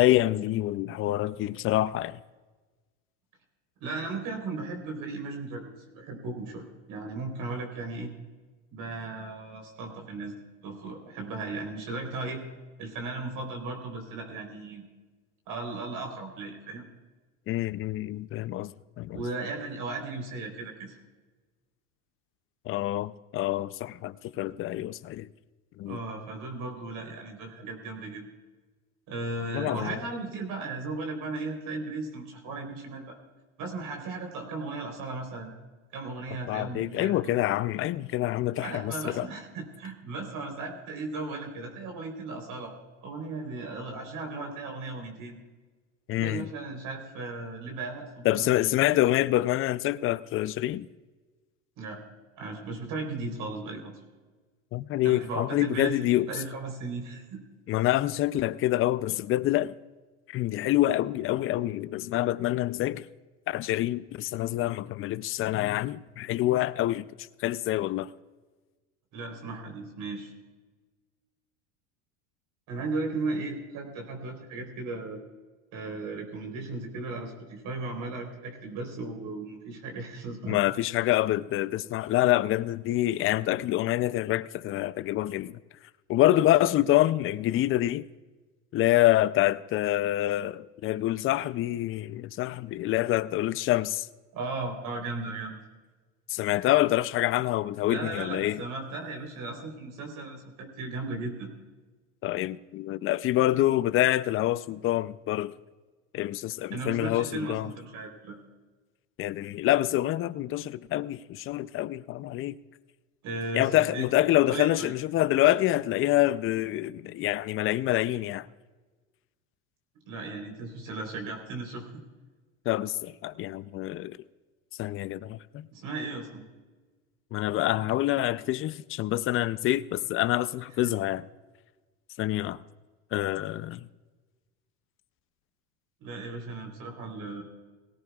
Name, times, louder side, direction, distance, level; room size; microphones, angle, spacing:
voice 1, 0.0-2.2 17.5-18.7 19.0-19.2 22.7-25.3 25.8-26.0 29.5-30.0 36.5-39.3 46.1-46.5 48.2-50.9 54.7-56.3 57.7-59.7 60.3-63.1 63.5-67.0 67.4-68.1 80.5-85.5 86.1-88.0 88.7-94.1 96.3-98.6 102.2-105.5 106.1-107.7 109.2-112.5 113.5-118.5 122.7-124.2 124.8-125.7 127.3-131.2 132.2-132.6 133.1-133.8, left 15 dB, 35° left, 0.5 m, -26 dB
voice 2, 3.8-5.7 6.0-8.1 8.7-10.4 10.6-12.4 12.8-14.8 15.5-16.9 19.1-20.9 25.9-28.3 29.1-33.2 33.6-35.5 35.9-37.5 38.6-42.7 43.0-45.4 46.2-48.6 51.8-52.0 52.4-53.9 55.0-57.4 69.1-70.3 72.7-75.2 75.7-80.6 94.3-95.6 97.9-101.5 106.7-108.4 113.2-114.1 114.5-114.9 120.1-122.0 125.7-126.4 136.0-137.4, right 3 dB, 50° right, 3.9 m, -36 dB
18.5 x 17.0 x 2.4 m
supercardioid pair, 105°, 40 cm